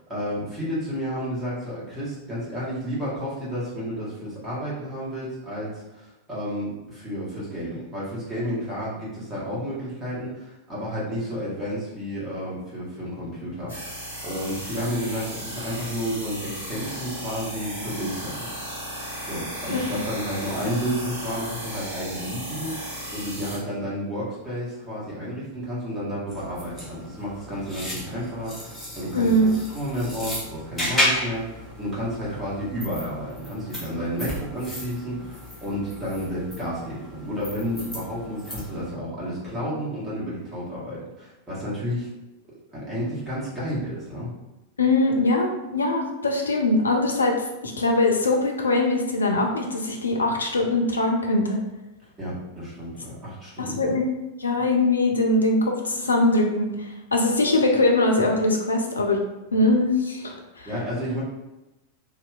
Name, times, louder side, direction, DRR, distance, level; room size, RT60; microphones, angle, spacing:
voice 1, 0.0-18.5 19.3-42.1 42.7-44.3 52.2-53.9 60.6-61.2, equal, 15° right, -9 dB, 1.2 m, -31 dB
sound 1, 13.7-23.6, equal, 85° right, 1.1 m, -35 dB
sound 2, 26.3-38.9, left 1 dB, 10° left, 1.0 m, -33 dB
voice 2, 29.1-29.5 44.8-51.6 53.6-54.1 54.4-59.2 59.5-60.7, left 2 dB, 75° left, 1 dB, 0.4 m, -22 dB
2.7 x 2.1 x 2.4 m, 1.0 s
figure-of-eight pair, 90°, 0 cm